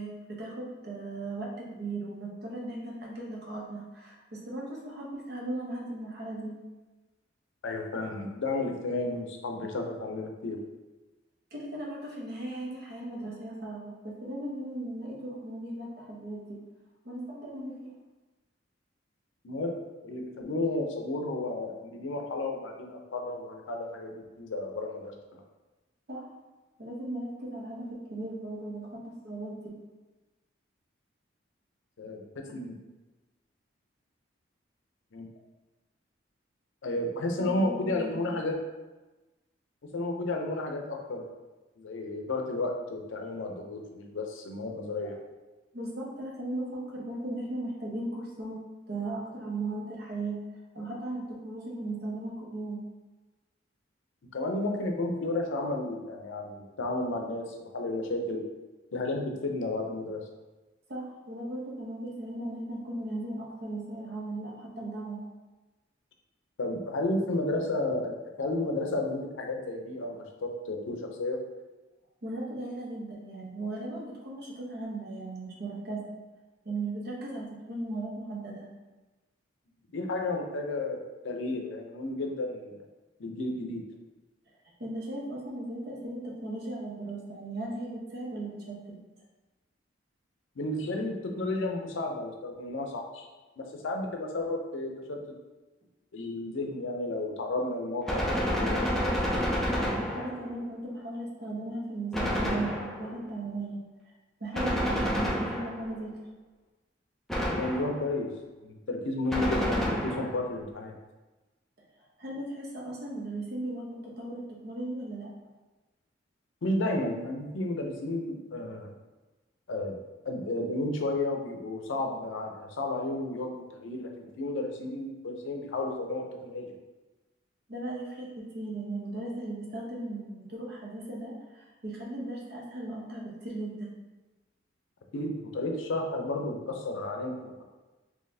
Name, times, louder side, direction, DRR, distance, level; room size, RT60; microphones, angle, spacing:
voice 1, 0.0-6.6 11.5-16.6 17.0-17.9 26.1-26.3 26.8-29.7 37.4-38.2 45.7-48.6 48.9-50.4 50.7-52.9 60.9-65.3 72.2-76.1 76.6-78.7 84.8-89.0 100.1-103.8 104.4-106.2 112.2-115.3 127.7-133.9, right 2 dB, 55° right, -2 dB, 0.8 m, -37 dB
voice 2, 7.6-10.6 19.4-19.7 20.0-25.4 32.0-32.8 35.1-35.3 36.8-38.6 39.9-41.2 41.8-45.2 54.3-58.4 58.9-60.2 66.6-71.4 79.9-81.0 81.2-82.8 83.2-83.8 90.6-93.3 93.6-95.2 96.1-99.1 107.5-108.3 108.6-111.0 116.6-118.9 119.7-120.0 120.3-126.8 135.1-137.6, left 2 dB, 80° left, 2 dB, 0.5 m, -32 dB
Gunshot gunfire, 98.1-100.6 102.1-103.2 104.5-106.0 107.3-108.1 109.3-110.4, equal, ahead, 0.4 m, -29 dB
3.9 x 2.8 x 2.7 m, 1.2 s
head